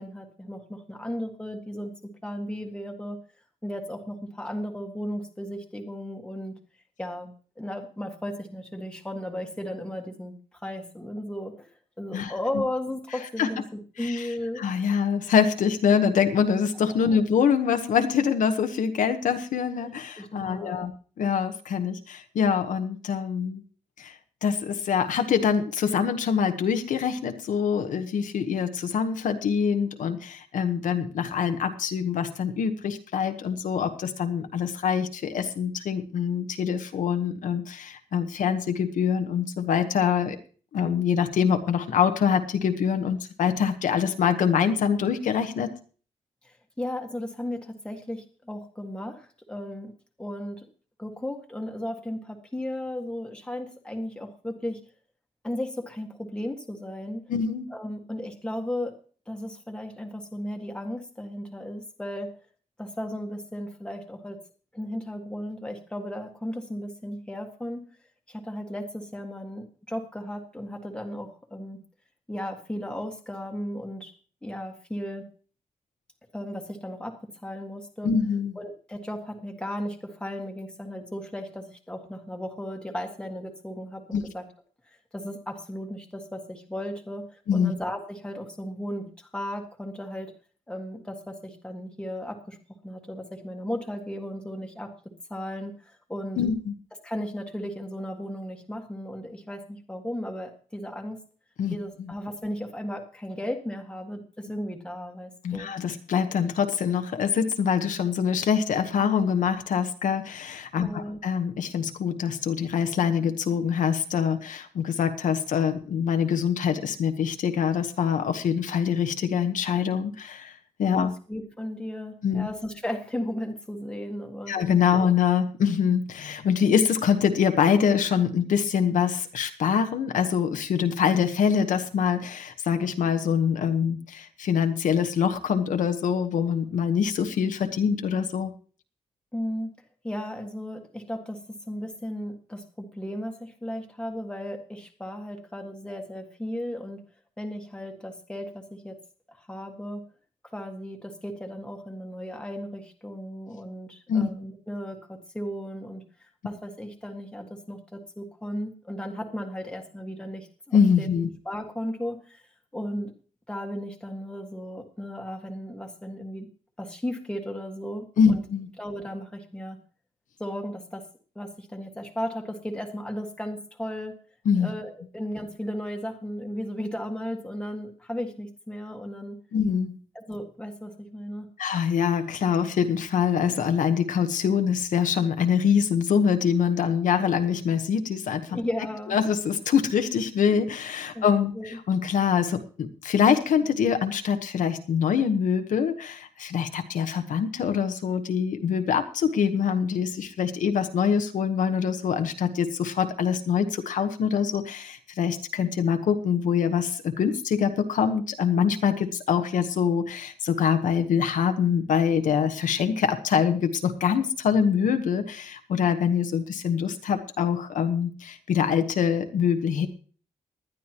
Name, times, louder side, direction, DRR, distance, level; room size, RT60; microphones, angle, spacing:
voice 1, 0.0-1.9 2.2-3.2 3.6-6.5 7.0-11.7 12.0-14.6 17.0-17.2 19.8-20.8 46.4-49.9 50.2-50.7 51.0-54.8 55.4-57.2 57.7-58.9 59.3-62.3 62.8-64.4 64.7-67.9 68.3-71.8 72.3-74.1 74.4-75.3 76.3-78.1 78.5-84.5 85.1-87.2 87.5-90.3 90.7-92.6 92.8-94.9 95.3-96.4 97.0-101.2 101.7-105.7 110.8-111.2 121.0-124.6 139.3-139.7 140.0-147.0 147.4-149.0 149.3-150.0 150.5-156.0 156.4-162.4 162.7-163.1 163.5-166.5 166.8-168.4 168.8-169.8 170.4-171.0 171.3-174.2 174.6-179.4 180.1-181.5 188.5-189.2 191.1-191.3 191.5-191.8, equal, 5° left, 2 dB, 1.7 m, -35 dB
voice 2, 14.6-20.9 21.2-23.6 24.0-40.4 40.7-45.7 57.3-57.7 78.0-78.5 84.1-84.2 87.5-87.7 96.4-96.7 101.6-102.1 105.4-121.1 122.2-122.5 124.5-138.5 154.1-154.3 160.7-161.3 168.2-168.7 174.4-174.7 179.5-180.0 181.6-188.6 189.1-219.9, left 7 dB, 75° left, 8 dB, 1.1 m, -24 dB
19.5 x 11.5 x 3.0 m, 0.40 s
wide cardioid pair, 165°, 13 cm